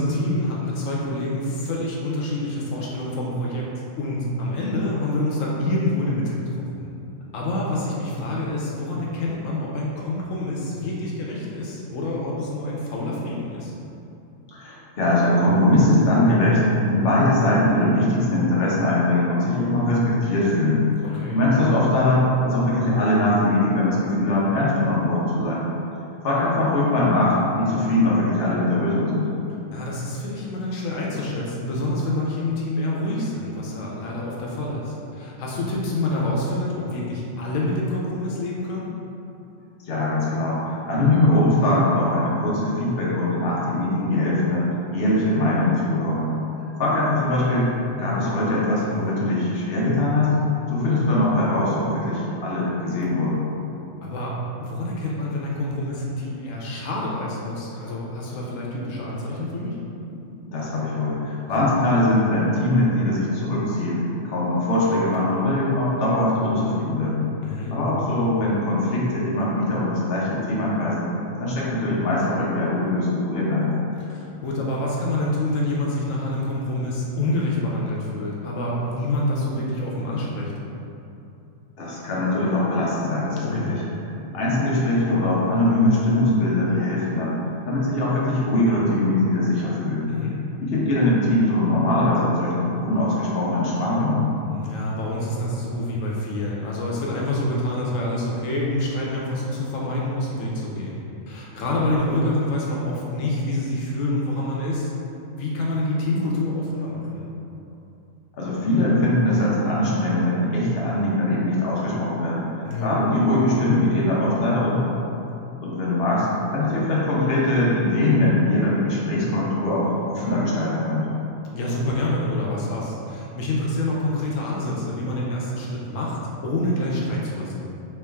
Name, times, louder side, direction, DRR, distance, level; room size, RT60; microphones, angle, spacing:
voice 1, 0.0-6.9 7.3-13.7 21.0-21.4 29.7-38.9 48.8-49.1 54.0-54.3 54.6-59.8 61.5-61.6 67.4-67.7 74.0-80.5 83.4-83.8 90.1-90.4 94.4-101.0 101.3-104.9 105.4-107.3 112.6-112.9 121.5-127.5, left 1 dB, 85° left, -4 dB, 1.0 m, -27 dB
voice 2, 14.5-16.6 16.9-25.7 26.2-29.3 39.9-46.3 46.8-47.7 48.0-50.4 50.7-53.4 60.1-60.2 60.5-67.3 67.7-71.1 71.4-73.8 81.8-83.8 84.3-87.4 87.7-90.1 90.6-94.3 108.4-114.9 115.6-116.3 116.5-121.1, left 1 dB, 50° left, -6 dB, 1.0 m, -21 dB
3.4 x 3.0 x 3.4 m, 2.8 s
omnidirectional pair, 1.4 m